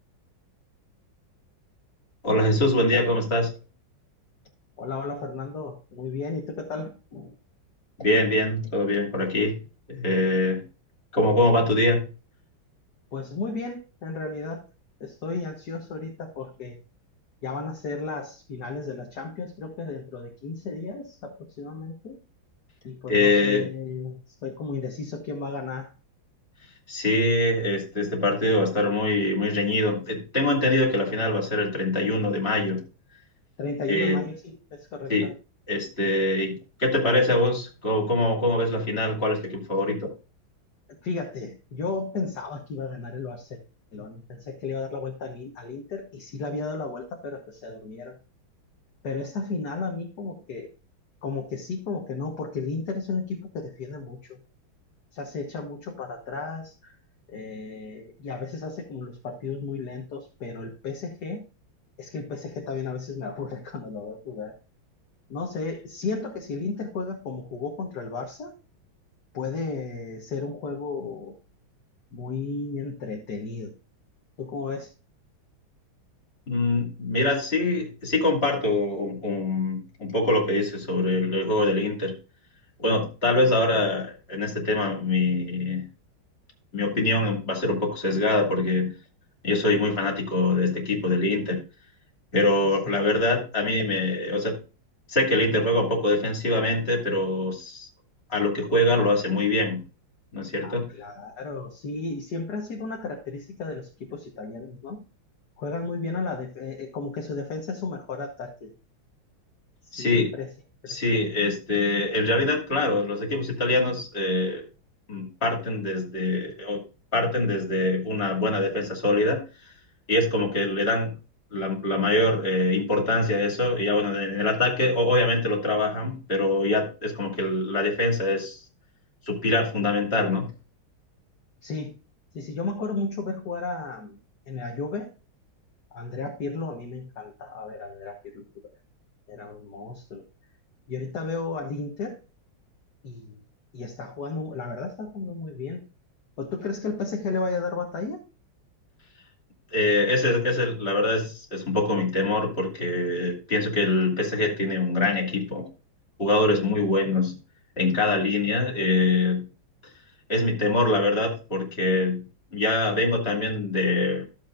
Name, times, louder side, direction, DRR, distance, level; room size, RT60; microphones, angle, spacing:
voice 1, 2.2-3.5 8.0-9.6 9.9-10.6 11.1-12.0 23.1-23.7 26.9-32.8 33.9-34.2 35.1-35.3 35.7-40.1 76.5-82.1 82.8-85.9 86.7-88.9 89.4-91.6 92.3-94.6 95.1-97.9 98.3-99.8 100.3-100.8 109.9-110.3 110.9-114.6 115.1-116.8 117.1-119.4 120.1-121.1 121.5-128.6 129.3-130.5 149.7-155.7 156.2-157.4 157.8-159.5 160.3-164.3, left 2 dB, 30° left, 0 dB, 2.9 m, -24 dB
voice 2, 4.8-7.3 13.1-14.7 15.0-16.8 17.4-22.2 22.8-25.9 33.6-35.4 40.9-43.6 43.9-48.2 49.0-50.7 51.2-54.4 55.1-57.0 57.3-61.4 62.0-64.6 65.3-68.6 69.3-71.3 72.1-73.8 74.4-74.9 92.9-93.0 100.6-105.0 105.6-108.7 109.8-110.5 110.8-111.3 131.6-131.9 132.3-134.2 134.5-135.1 135.9-138.7 139.3-140.2 140.9-142.2 143.0-143.4 143.7-145.8 146.4-148.2, left 4 dB, 55° left, 1 dB, 1.8 m, -33 dB
13.5 x 7.3 x 2.5 m, 0.32 s
omnidirectional pair, 2.2 m